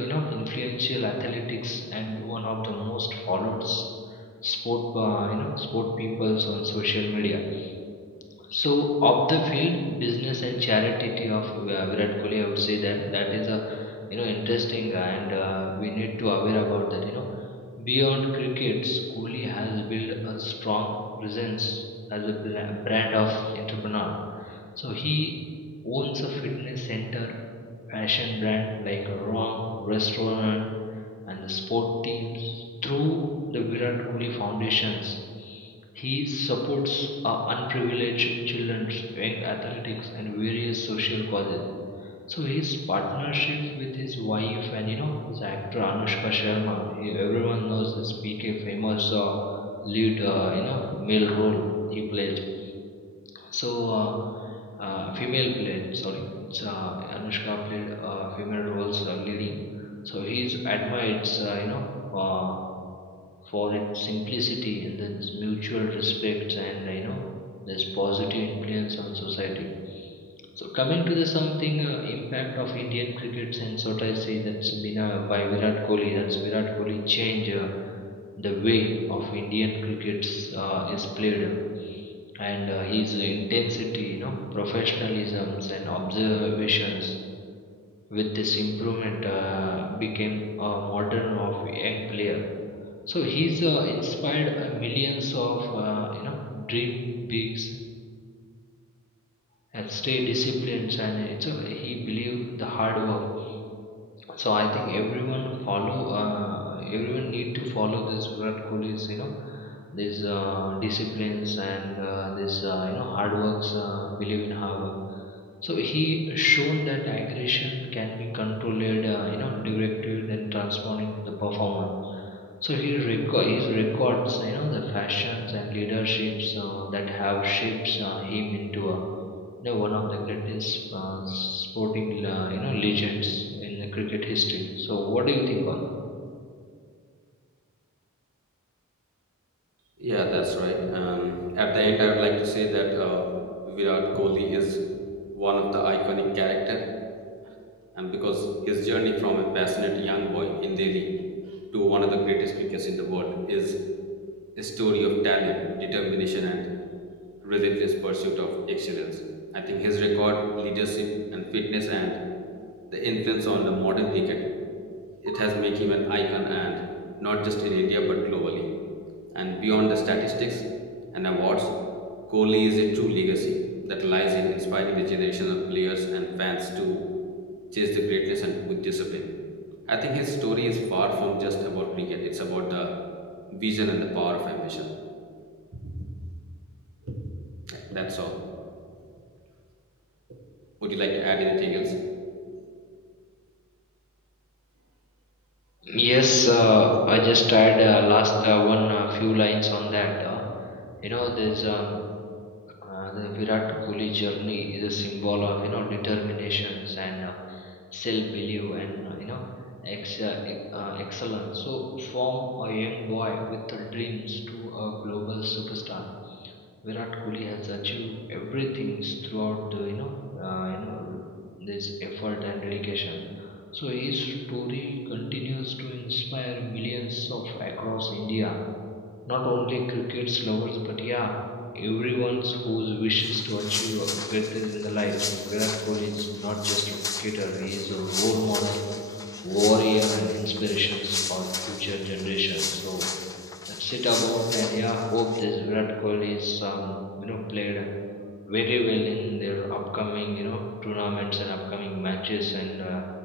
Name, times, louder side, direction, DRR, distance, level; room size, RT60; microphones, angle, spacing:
voice 1, 0.0-3.9 4.4-7.7 8.4-17.2 17.8-20.9 21.2-21.8 22.1-25.3 25.8-27.4 27.9-30.7 31.3-41.6 42.0-51.6 51.9-52.7 53.3-62.6 63.4-67.2 67.7-70.2 70.6-78.0 78.4-87.2 88.1-92.5 93.1-97.7 99.7-103.6 104.3-115.2 115.6-129.0 129.6-135.9 195.8-200.7 201.0-202.0 202.8-209.4 209.8-216.5 216.8-221.2 221.6-228.6 229.3-231.4 231.7-238.8 239.1-243.1 243.8-247.9 248.5-253.0, left 2 dB, 35° left, 3 dB, 1.4 m, -27 dB
voice 2, 140.0-143.3 143.6-144.8 145.3-146.9 147.9-151.1 151.7-153.8 154.6-156.6 157.4-159.2 159.5-162.2 162.9-164.4 165.2-166.8 167.2-168.7 169.3-170.6 171.1-171.7 172.3-173.6 173.8-177.0 177.7-179.3 179.9-182.9 183.5-184.9 187.0-187.2 187.7-188.4 190.8-192.0 197.1-197.2 201.0-201.2, right 1 dB, 75° right, 3 dB, 1.6 m, -25 dB
sound 1, 233.2-245.4, left 5 dB, 15° left, 0.4 m, -34 dB
16.5 x 7.7 x 4.7 m, 2.2 s
head